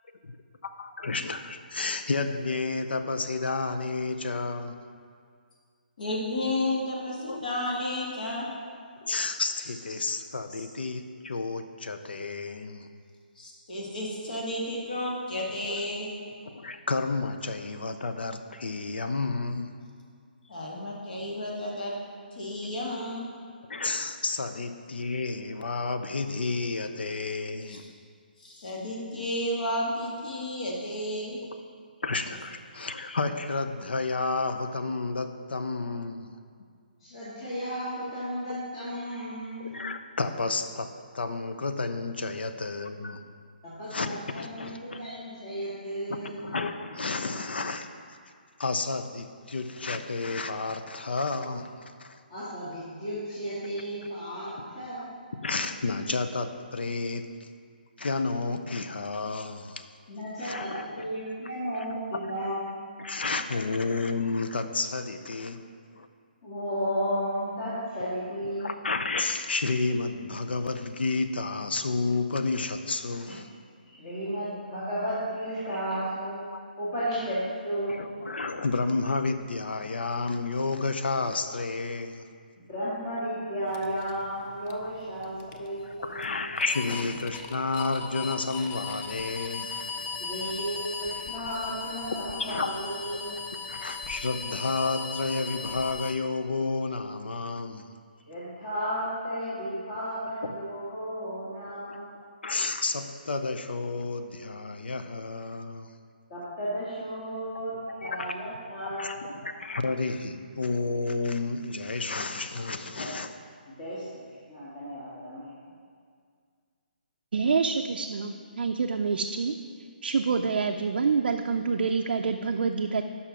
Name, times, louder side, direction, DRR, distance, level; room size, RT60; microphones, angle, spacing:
voice 1, 0.8-4.7 7.3-7.4 9.0-12.9 15.7-15.8 16.5-19.7 23.7-27.8 32.0-36.3 39.6-43.2 43.9-45.0 46.1-48.2 48.6-52.2 55.0-55.1 55.4-57.3 58.0-59.8 60.4-61.1 63.0-65.6 65.9-66.1 68.6-73.5 75.6-75.7 76.5-76.6 77.9-82.3 85.8-90.2 90.5-90.6 92.4-92.7 93.7-97.9 100.4-100.5 101.9-102.0 102.4-105.9 108.0-108.3 109.0-109.1 109.4-113.3, left 3 dB, 90° left, 8 dB, 0.6 m, -31 dB
voice 2, 6.0-8.5 10.6-10.7 13.4-16.2 20.5-21.9 22.3-23.3 27.7-27.8 28.4-31.5 32.3-32.4, left 1 dB, 60° left, -3 dB, 1.9 m, -32 dB
voice 3, 37.0-39.7 43.6-46.4 52.3-55.1 60.1-63.0 66.4-68.8 73.3-73.4 73.9-76.5 76.8-78.1 82.7-86.4 90.2-93.4 98.3-102.0 106.3-109.5 112.9-113.1 113.7-115.5, equal, 35° left, -10 dB, 1.7 m, -34 dB
sound 1, 83.7-96.1, left 4 dB, 15° left, 0.3 m, -38 dB
voice 4, 117.3-119.6 120.0-123.0, right 5 dB, 75° right, 4 dB, 0.4 m, -27 dB
6.8 x 5.5 x 5.9 m, 2.1 s
hypercardioid pair, 165°, 5 cm